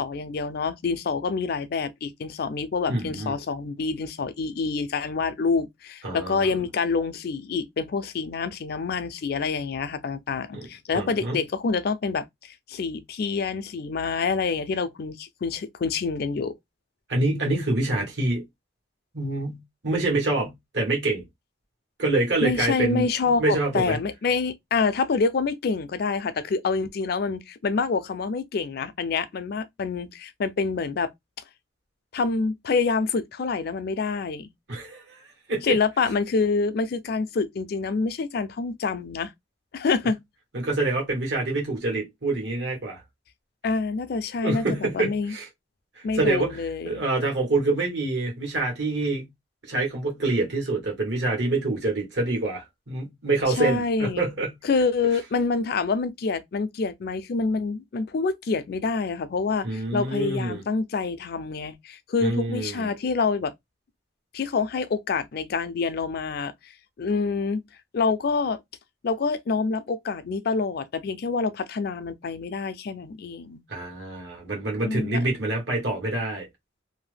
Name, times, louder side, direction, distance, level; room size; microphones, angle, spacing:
voice 1, 0.0-16.5 22.4-31.1 32.1-34.5 35.6-39.3 39.7-40.2 43.6-45.3 46.0-47.0 53.5-54.3 54.6-63.5 64.3-66.7 67.0-67.6 67.9-68.6 69.0-73.6 74.8-75.3, left 4 dB, 55° left, 0.4 m, -27 dB
voice 2, 2.9-3.3 6.0-6.5 10.5-10.7 10.9-11.4 17.1-18.4 19.1-21.2 22.0-23.1 23.4-24.0 34.7-35.7 40.5-43.0 44.4-45.5 45.9-46.6 46.8-49.3 49.7-54.5 59.6-60.6 62.2-62.9 73.7-76.5, right 2 dB, 70° right, 1.4 m, -26 dB
2.7 x 2.1 x 3.3 m
head